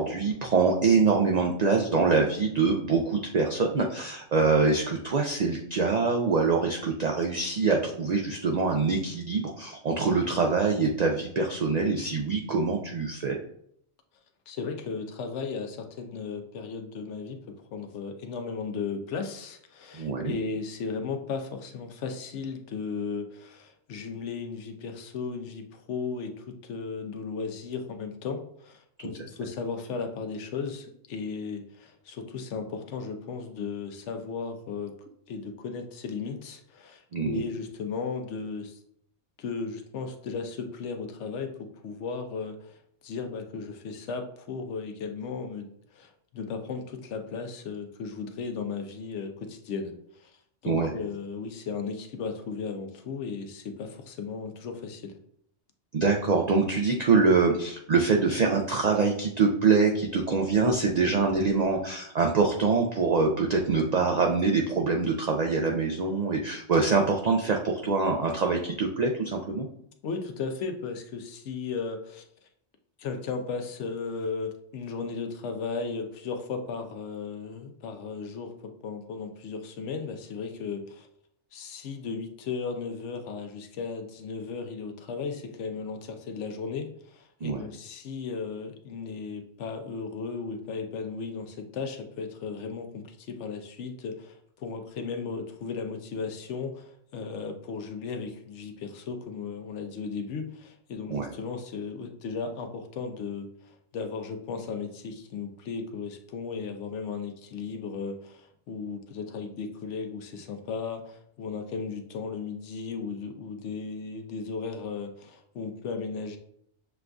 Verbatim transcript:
Aujourd'hui prend énormément de place dans la vie de beaucoup de personnes. Heu, est-ce que toi c'est le cas? Ou alors est-ce que tu as réussi à trouver justement un équilibre entre le travail et ta vie personnelle et si oui, comment tu fais? C'est vrai que le travail à certaines, heu, périodes de ma vie peut prendre, heu, énormément de place Ouais, et c'est vraiment pas forcément facile de jumeler une vie perso, une vie pro et toutes, heu, nos loisirs en même temps. tout Donc à il faut fait. savoir faire la part des choses et surtout c'est important je pense de savoir, heu, q et de connaître ses limites Mmh. et justement de s de justement s déjà se plaire au travail pour pouvoir, heu, dire, bah, que je fais ça pour, heu, également me ne pas prendre toute la place, heu, que je voudrais dans ma vie, heu, quotidienne. Donc Ouais. heu, oui, c'est un équilibre à trouver avant tout et c'est pas forcément toujours facile. D'accord, donc tu dis que le le fait de faire un travail qui te plaît, qui te convient, c'est déjà un élément important pour, heu, peut-être ne pas ramener des problèmes de travail à la maison et ouais, c'est important de faire pour toi un un travail qui te plaît tout simplement? Oui, tout à fait, parce que si, heu, quelqu'un passe, heu, une journée de travail, heu, plusieurs fois par, heu, par, heu, jour pe pen pendant plusieurs semaines, bah, c'est vrai que si de huit heures neuf heures à jusqu'à dix-neuf heures il est au travail, c'est quand même l'entièreté de la journée et Ouais. donc si, heu, il n'est pas heureux ou est pas épanoui dans cette tâche, ça peut être vraiment compliqué par la suite, pour après même, heu, trouver la motivation, heu, pour jumeler avec une vie perso comme, heu, on l'a dit au début et donc Ouais. justement c'est, heu, déjà important de d'avoir je pense un métier qui nous plaît et correspond et avoir même un équilibre, heu, ou peut-être avec des collègues où c'est sympa, où on a quand même du temps le midi ou de ou des des horaires, heu, où on peut aménager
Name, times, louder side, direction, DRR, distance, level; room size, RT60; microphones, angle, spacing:
voice 1, 0.0-13.4 20.0-20.3 37.1-37.4 50.6-50.9 55.9-69.7 87.4-87.6 101.1-101.3, right 4 dB, 70° right, 1 dB, 0.4 m, -24 dB
voice 2, 14.5-17.4 17.7-34.9 35.3-38.8 39.4-45.7 45.9-49.9 50.2-50.3 50.6-55.1 70.0-72.2 73.0-81.1 81.5-116.4, left 5 dB, 75° left, 5 dB, 0.9 m, -35 dB
6.8 x 2.5 x 2.2 m, 0.69 s
omnidirectional pair, 1.2 m